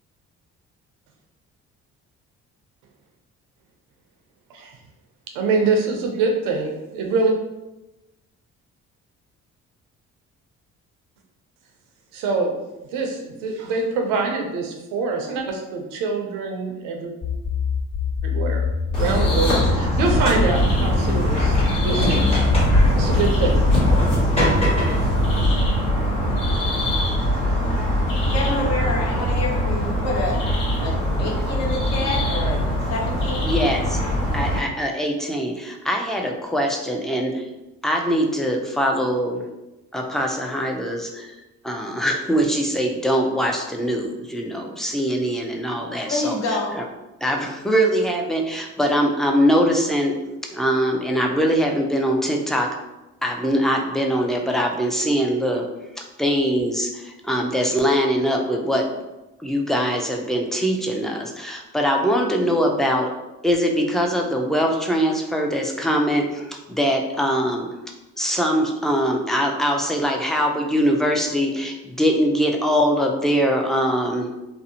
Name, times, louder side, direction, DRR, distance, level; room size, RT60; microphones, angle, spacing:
voice 1, 5.3-7.4 12.1-12.6 12.9-17.1 18.2-18.7 19.0-22.4 22.9-23.6, right 4 dB, 90° right, 3 dB, 0.5 m, -24 dB
sound 1, 17.2-24.9, left 7 dB, 40° left, 1.1 m, -25 dB
sound 2, 18.9-34.6, equal, 80° left, 1.3 m, -22 dB
sound 3, 20.0-25.4, equal, 20° left, 1.0 m, -25 dB
voice 2, 28.2-30.4 30.8-32.6 32.9-33.5 45.7-45.8 46.1-46.8, left 2 dB, 55° left, -1 dB, 0.8 m, -27 dB
voice 3, 33.4-34.0 34.3-37.5 37.8-39.5 39.9-41.4 41.6-46.8 47.2-50.1 50.5-52.7 53.2-55.7 56.0-58.9 59.4-63.1 63.4-67.7 68.2-74.3, equal, ahead, 1 dB, 0.4 m, -22 dB
2.7 x 2.0 x 2.7 m, 1.0 s
supercardioid pair, 70°, 32 cm